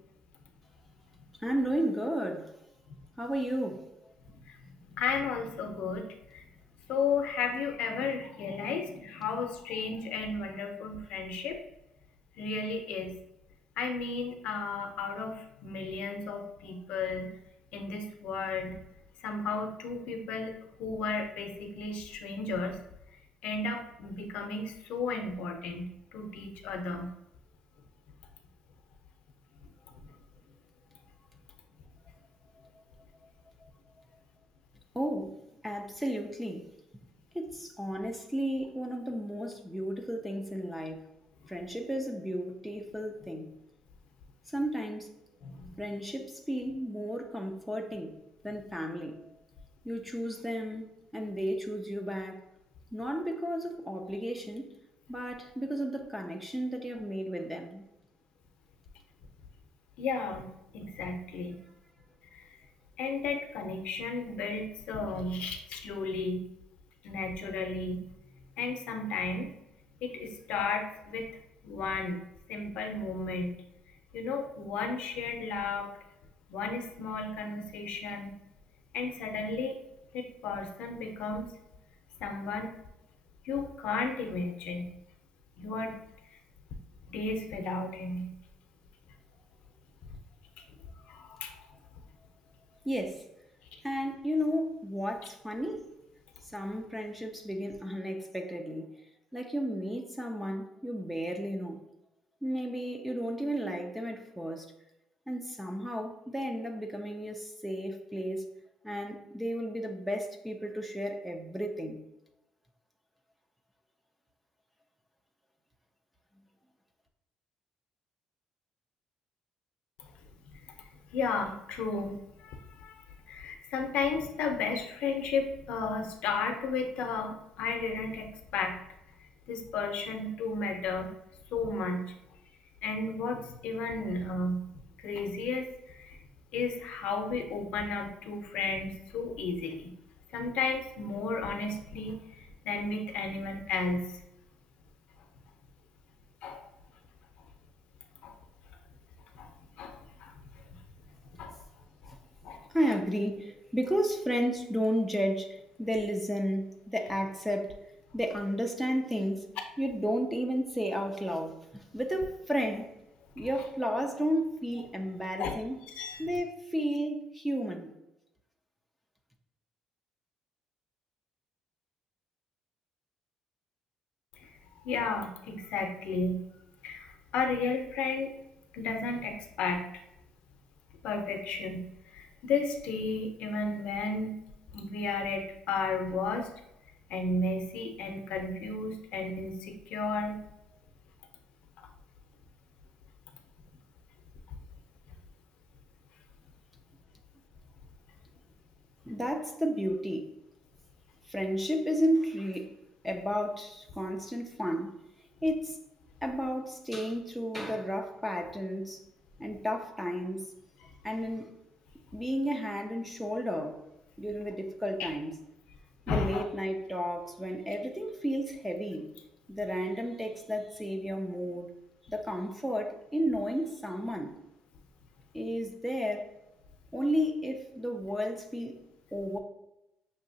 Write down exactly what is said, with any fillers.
I'm doing good. How are you? I'm also good. So, have you ever realized how strange and wonderful friendship really is? I mean, uh, out of millions of people in this world, somehow two people who were basically strangers end up becoming so important to each other. Oh, absolutely. It's honestly one of the most beautiful things in life. Friendship is a beautiful thing. Sometimes friendships feel more comforting than family. You choose them and they choose you back, not because of obligation, but because of the connection that you have made with them. Yeah, exactly. And that connection builds um, slowly, naturally, and sometimes it starts with one simple moment. You know, one shared laugh, one small conversation, and suddenly that person becomes someone you can't imagine your days without him. Yes, and you know what's funny? Some friendships begin unexpectedly. Like you meet someone you barely know. Maybe you don't even like them at first, and somehow they end up becoming your safe place and they will be the best people to share everything. Yeah, true. Sometimes the best friendship uh, start with uh, I didn't expect this person to matter so much. And what's even uh, craziest is how we open up to friends so easily. Sometimes more honestly than with anyone else. I agree because friends don't judge, they listen, they accept, they understand things you don't even say out loud. With a friend, your flaws don't feel embarrassing, they feel human. Yeah, exactly. A real friend doesn't expect perfection. They stay even when we are at our worst and messy and confused and insecure. That's the beauty. Friendship isn't re- about constant fun, it's about staying through the rough patterns and tough times and in being a hand and shoulder during the difficult times. The late night talks when everything feels heavy, the random texts that save your mood, the comfort in knowing someone is there only if the worlds feel over.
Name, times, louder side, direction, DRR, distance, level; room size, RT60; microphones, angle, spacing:
voice 1, 1.4-2.5 3.2-3.9 34.9-35.4 35.6-36.6 36.9-37.0 37.3-41.0 41.5-43.5 44.5-45.1 45.8-48.1 48.4-49.2 49.8-50.9 51.1-52.4 52.9-54.7 55.1-57.8 92.8-93.2 93.8-95.9 96.5-98.9 99.3-101.8 102.4-104.7 105.3-108.4 108.8-112.0 152.7-157.8 158.1-159.5 159.8-162.9 163.4-165.8 166.2-167.9 199.1-200.3 201.3-202.7 203.0-204.9 205.4-205.7 206.2-209.0 209.4-210.5 211.0-211.5 212.1-213.8 214.2-215.4 216.1-219.1 219.5-221.7 222.1-224.3 225.3-226.3 226.9-228.8 229.1-229.4, equal, 5° right, 4 dB, 0.5 m, -33 dB
voice 2, 5.0-6.0 6.3-6.4 6.9-11.6 12.4-13.1 13.8-15.4 15.6-17.3 17.7-18.8 19.2-20.5 20.8-22.8 23.4-27.1 45.4-45.7 60.0-60.5 60.7-61.6 63.0-66.5 67.0-68.0 68.6-69.5 70.0-71.2 71.6-72.2 72.5-73.5 74.1-75.9 76.5-78.3 78.9-79.8 80.1-81.5 82.2-82.7 83.4-84.9 85.6-86.0 87.1-88.3 91.1-91.5 121.1-122.2 122.4-122.9 123.3-128.8 129.5-131.1 131.5-132.1 132.8-134.6 135.0-135.7 136.0-136.2 136.5-139.9 140.3-142.2 142.6-144.1 146.4-146.6 148.2-148.3 149.4-149.5 149.8-150.0 150.2-150.3 151.4-151.5 152.4-152.6 165.4-165.6 166.0-166.3 174.8-176.4 176.8-177.1 177.3-178.3 178.7-179.9 181.0-181.9 182.1-184.3 184.7-186.5 187.1-190.4 215.0-215.1 216.1-216.4, left 4 dB, 75° left, 4 dB, 0.7 m, -33 dB
6.3 x 2.8 x 2.7 m, 0.89 s
cardioid pair, 165°, 2 cm